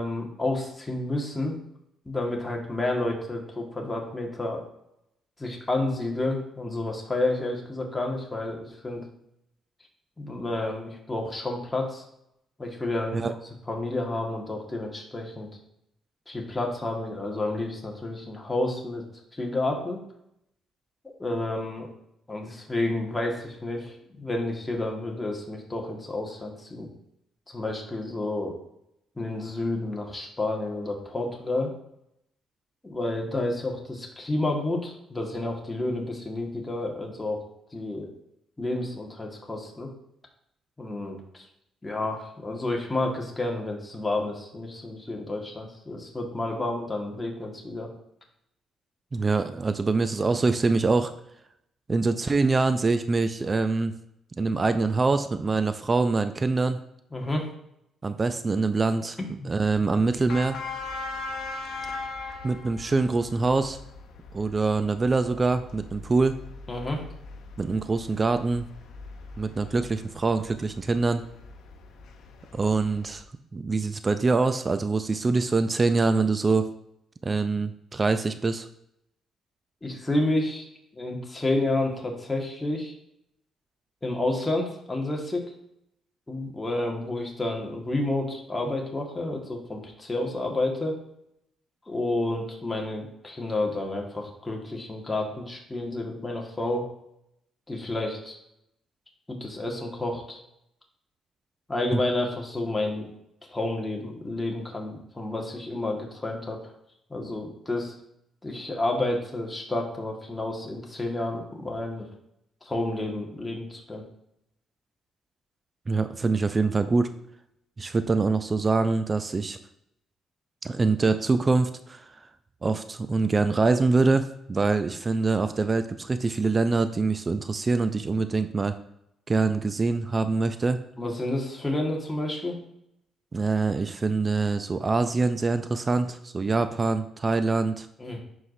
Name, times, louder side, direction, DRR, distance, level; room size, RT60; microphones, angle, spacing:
voice 1, 0.0-1.6 2.0-4.6 5.4-9.1 10.2-12.0 12.6-13.4 13.7-15.5 16.3-19.0 19.3-20.0 21.0-21.9 22.3-26.9 27.5-28.6 29.2-31.7 32.8-37.4 37.7-38.1 38.6-39.9 40.8-41.4 41.8-47.9 57.1-57.5 66.7-67.0 79.8-80.6 80.9-82.9 84.0-85.5 86.3-90.9 91.9-96.9 97.7-98.4 99.3-100.4 101.7-103.1 103.5-106.6 107.1-107.9 108.4-112.1 112.6-114.0 131.0-132.6 138.0-138.2, left 2 dB, 15° left, 0 dB, 1.7 m, -30 dB
voice 2, 49.1-51.1 51.9-53.9 54.4-56.8 58.0-59.2 59.4-60.6 62.4-63.8 64.3-66.4 67.6-68.6 69.4-71.2 72.5-73.2 73.5-76.7 77.2-78.7 101.9-102.0 115.9-117.1 117.8-119.6 120.6-122.1 122.6-128.7 129.3-130.8 133.3-137.9, right 3 dB, 30° right, 10 dB, 0.5 m, -24 dB
sound 1, 59.5-73.2, left 3 dB, 75° left, 0.9 m, -41 dB
11.5 x 4.8 x 2.7 m, 0.78 s
cardioid pair, 90°, 0 cm